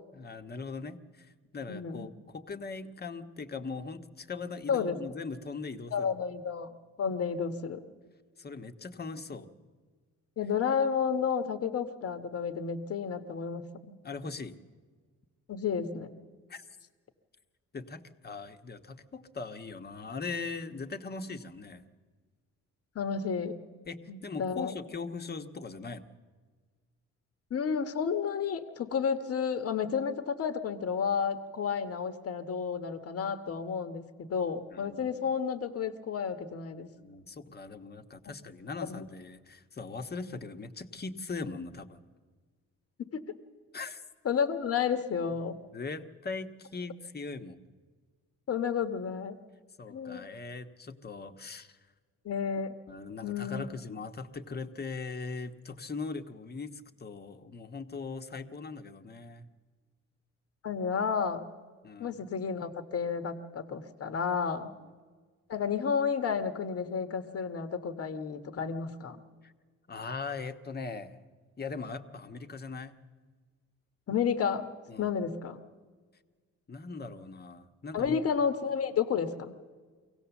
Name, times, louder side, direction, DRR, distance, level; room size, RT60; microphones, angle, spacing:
voice 1, 0.1-1.3 1.5-6.1 8.4-9.5 14.0-14.6 16.5-16.6 17.7-21.8 23.9-26.0 34.7-35.3 36.9-42.0 43.7-44.0 45.7-47.6 49.8-51.8 52.9-59.5 61.8-62.1 69.4-69.5 69.9-71.2 71.6-73.0 74.9-75.1 76.7-78.2, left 4 dB, 35° left, 7 dB, 1.3 m, -40 dB
voice 2, 1.7-2.1 4.7-5.0 5.9-6.7 7.0-7.8 10.4-14.0 15.5-16.1 22.9-23.6 24.1-24.8 27.5-36.9 38.2-38.3 38.8-39.0 43.1-43.2 44.2-45.6 48.5-49.4 49.9-50.3 52.2-52.7 53.2-53.6 60.6-61.5 62.0-64.7 65.5-69.2 74.1-74.7 75.0-75.6 77.9-79.6, left 6 dB, 50° left, 8 dB, 1.3 m, -31 dB
24.0 x 17.0 x 7.1 m, 1.5 s
cardioid pair, 90°, 30 cm